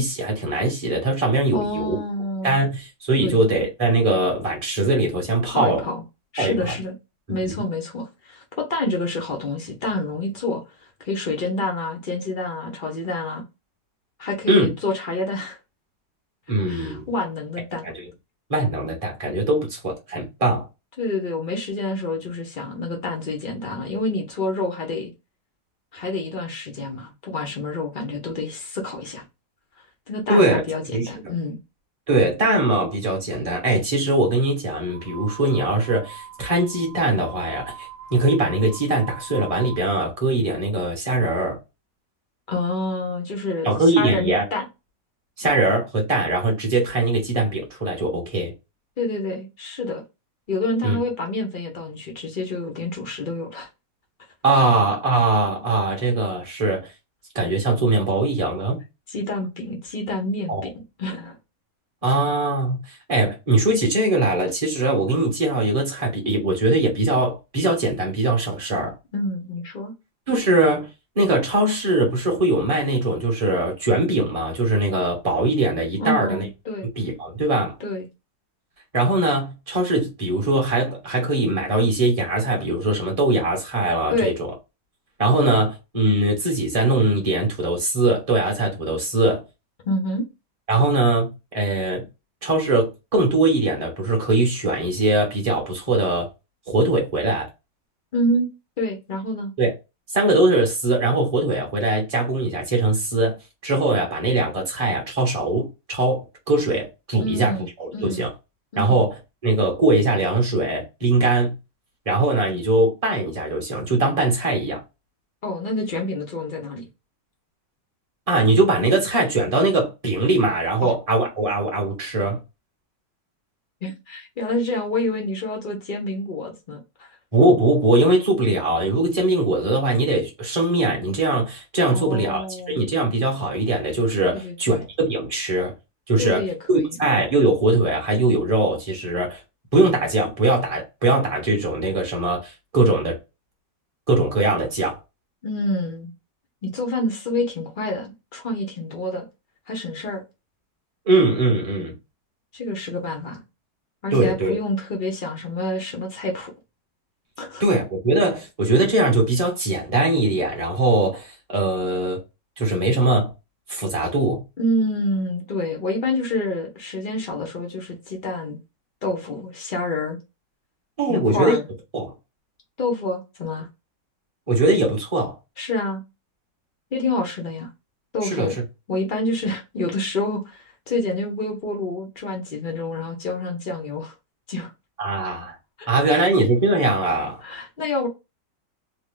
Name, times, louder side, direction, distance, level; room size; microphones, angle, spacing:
voice 1, 0.0-2.0 2.4-5.9 6.4-6.7 7.4-7.5 14.5-14.7 16.5-17.1 17.8-17.9 18.5-20.6 30.3-30.6 30.9-31.1 32.1-37.7 38.1-41.6 43.6-44.4 45.4-48.5 50.8-51.0 54.4-56.9 57.3-58.8 60.5-60.7 62.0-62.8 63.1-68.9 70.3-70.9 71.1-76.4 77.0-77.7 78.9-84.3 85.2-89.4 90.7-92.1 92.4-96.3 96.7-97.5 99.6-99.7 100.1-103.4 103.6-107.5 107.8-108.3 108.8-109.1 109.4-111.5 112.1-114.8 118.3-122.4 127.3-135.7 136.1-136.4 136.7-139.4 139.7-143.2 144.1-145.0 151.1-151.9 154.1-154.6 157.6-162.2 162.6-163.3 163.7-164.4 171.0-171.6 171.9-172.1 174.5-175.4 178.3-178.5 185.0-185.5 185.9-187.4, right 2 dB, 25° right, 1.0 m, -21 dB
voice 2, 1.5-2.6 3.2-3.4 5.5-6.0 6.3-6.9 7.3-10.6 11.0-13.4 14.2-15.6 16.7-17.9 21.0-25.1 25.9-29.2 30.1-31.6 42.5-43.7 44.0-44.6 49.0-50.0 50.5-53.7 59.1-60.7 61.0-61.4 69.1-69.9 76.0-76.9 77.8-78.0 84.1-84.3 89.9-90.2 98.1-98.5 98.8-99.5 107.2-107.7 107.9-108.2 108.7-109.0 115.4-116.9 120.8-120.9 123.8-127.1 131.9-132.9 134.3-134.8 136.2-137.0 145.4-146.1 146.6-149.2 149.7-150.2 152.5-153.4 154.0-156.5 157.4-157.6 164.6-168.6 169.0-170.2 171.1-171.6 172.8-173.7 175.6-176.0 176.9-177.7 178.1-178.5 178.9-184.1 184.5-184.7 185.8-186.3 187.4-188.1, left 2 dB, 55° left, 0.6 m, -27 dB
sound 1, 34.8-39.8, right 8 dB, 55° right, 1.2 m, -42 dB
3.5 x 2.1 x 3.6 m
omnidirectional pair, 1.9 m